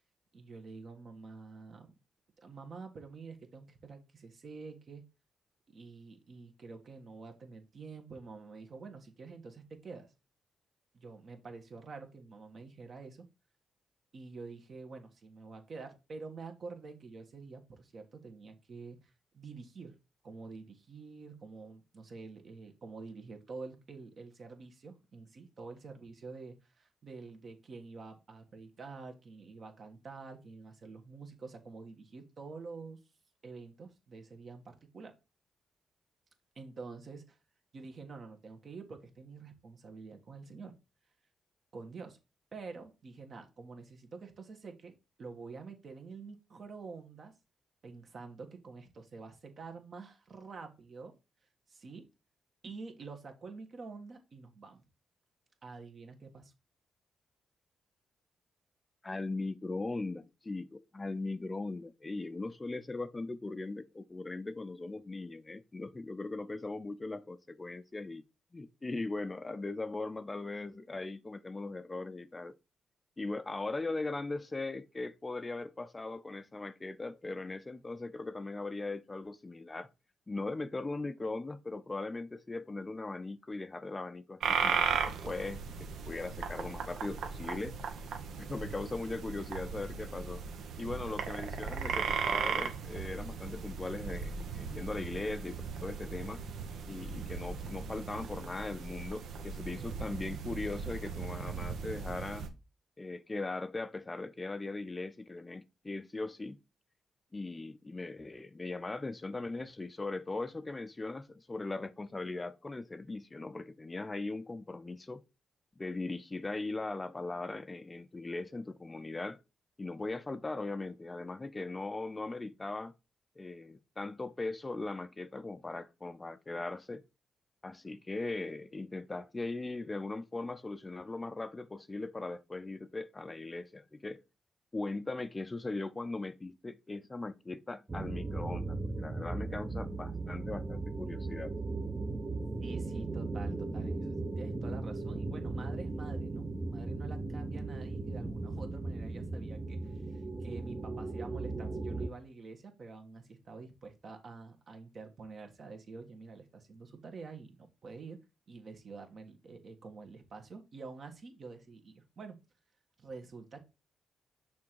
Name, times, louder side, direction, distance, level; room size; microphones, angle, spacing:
voice 1, 0.3-1.9 2.4-5.0 5.7-10.1 10.9-13.2 14.1-20.0 20.2-33.0 33.4-35.1 36.5-37.4 37.7-40.7 41.7-42.2 42.5-44.9 45.2-47.3 47.8-51.1 51.7-52.0 52.6-54.8 55.6-56.5 142.6-158.2 158.5-162.4 163.0-163.6, right 4 dB, 55° right, 1.6 m, -48 dB
voice 2, 59.0-68.2 68.5-72.5 73.2-79.9 80.3-87.8 88.4-90.4 90.8-96.4 96.9-102.5 103.0-106.6 107.3-115.2 115.8-119.4 119.8-122.9 123.4-127.0 127.6-134.2 134.7-141.5, left 3 dB, 25° left, 0.5 m, -39 dB
sound 1, 84.4-102.5, right 6 dB, 85° right, 1.0 m, -37 dB
sound 2, 137.9-152.1, right 3 dB, 25° right, 0.8 m, -37 dB
6.2 x 3.8 x 4.5 m
cardioid pair, 70°, 0 cm